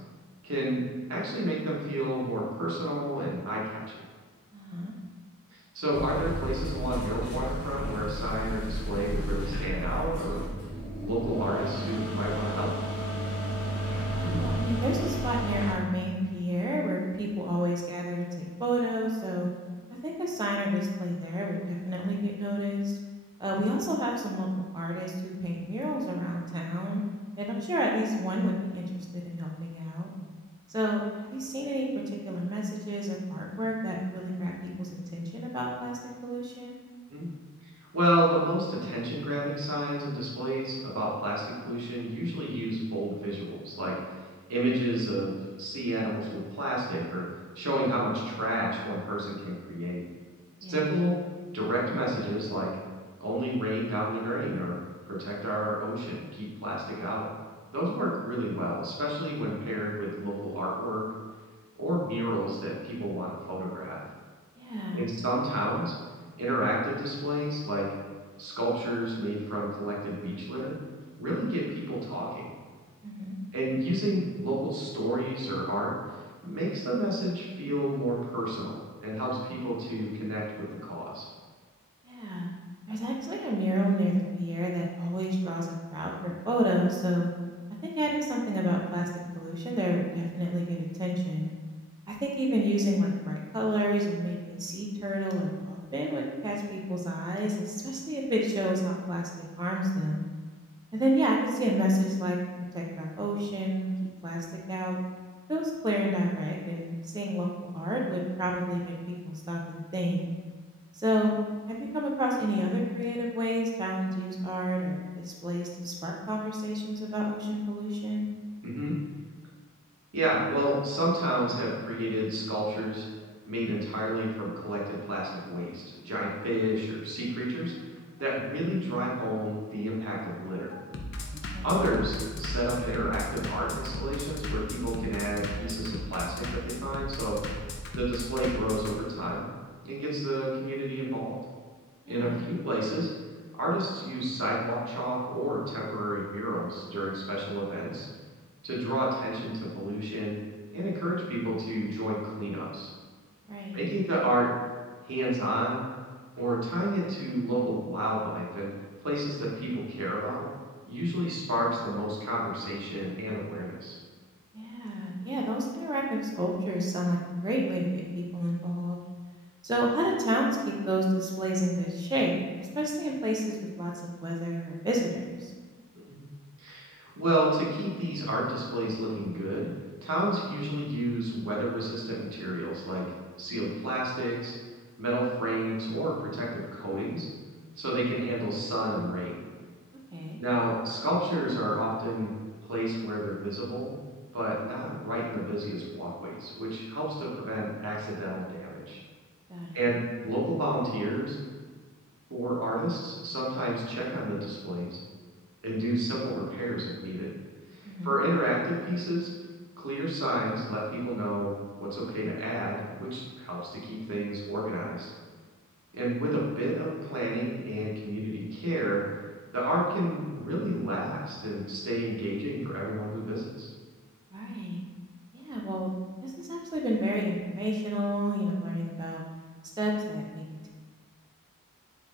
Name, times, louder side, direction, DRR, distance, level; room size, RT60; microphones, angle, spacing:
voice 1, 0.4-0.8 1.1-3.8 5.5-10.4 11.0-12.7 37.1-37.3 37.9-44.1 44.5-47.3 47.5-50.0 50.7-51.1 51.5-52.7 53.2-54.8 55.0-57.3 57.7-61.1 61.8-64.0 64.9-65.9 66.4-67.9 68.4-70.8 71.2-72.5 73.5-75.9 76.4-81.3 118.6-118.9 120.1-123.0 123.5-127.7 128.2-130.7 131.6-137.4 137.9-139.5 139.8-141.3 142.1-143.1 143.6-148.1 148.6-150.4 150.7-152.9 153.7-154.5 155.0-155.8 156.4-158.7 159.0-160.5 160.9-164.0 176.1-176.2 176.6-179.7 180.0-183.1 183.4-184.5 185.0-187.3 187.7-189.4 190.4-192.3 192.7-193.9 194.3-199.0 199.7-200.0 200.2-201.4 202.3-205.0 205.6-207.3 207.7-209.3 209.8-211.5 211.8-215.1 215.9-219.0 219.5-223.7, right 1 dB, 65° right, -3 dB, 1.0 m, -30 dB
voice 2, 4.5-4.9 14.1-18.3 18.6-19.5 20.0-23.0 23.4-24.5 24.7-27.0 27.4-30.1 30.7-31.9 32.2-36.7 50.6-50.9 64.6-65.1 73.0-73.3 82.0-82.5 82.9-87.3 87.8-89.1 89.3-91.5 92.1-99.3 99.6-100.2 100.9-102.4 102.7-103.9 104.2-105.0 105.5-107.5 107.7-110.2 110.9-111.4 111.7-118.3 131.5-131.8 142.1-142.5 153.5-153.9 164.5-169.0 169.6-173.9 174.2-175.5 190.1-190.4 199.5-199.8 207.8-208.1 224.3-224.8 225.3-225.9 226.2-229.2 229.8-230.7, equal, 20° right, -1 dB, 0.5 m, -30 dB
sound 1, 5.9-15.7, right 1 dB, 80° left, 1.0 m, -32 dB
Bass drum, 123.0-138.9, left 1 dB, 50° left, 0.4 m, -37 dB
4.0 x 2.8 x 3.4 m, 1.4 s
head